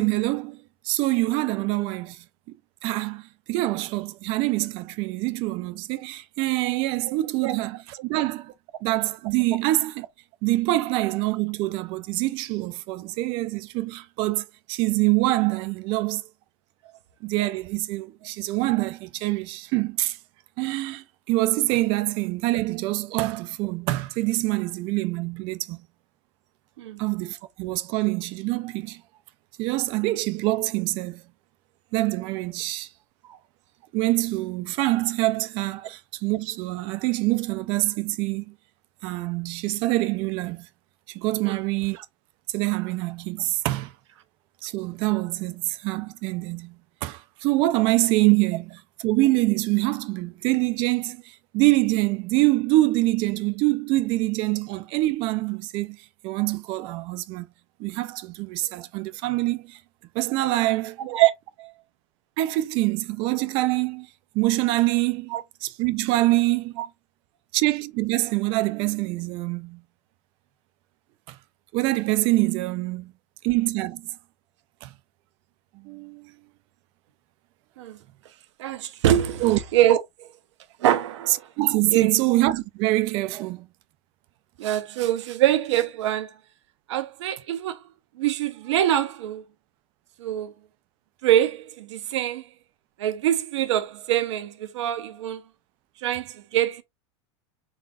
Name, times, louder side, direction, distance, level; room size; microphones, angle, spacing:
voice 1, 0.0-2.2 2.8-8.5 8.8-10.1 10.4-16.2 17.2-20.2 20.6-25.8 27.0-29.0 29.6-31.2 31.9-32.9 33.9-38.5 39.0-40.7 41.1-42.1 42.5-43.9 44.6-46.8 47.0-56.0 56.2-57.5 57.8-59.8 60.1-61.0 62.4-64.1 64.3-65.3 65.6-66.8 67.5-69.8 71.3-71.4 71.7-73.1 73.4-74.1 74.8-74.9 75.7-76.3 79.4-79.6 81.6-83.7, right 19 dB, 35° right, 0.4 m, -25 dB
voice 2, 61.0-61.3 61.6-61.7 65.3-65.4 66.8-66.9 77.8-78.0 78.6-80.3 80.8-81.5 81.9-82.2 84.6-86.4 86.9-87.8 88.2-89.4 90.2-90.5 91.2-92.5 93.0-95.4 96.0-96.8, right 12 dB, 75° right, 0.9 m, -24 dB
4.1 x 3.8 x 2.4 m
supercardioid pair, 160°, 15 cm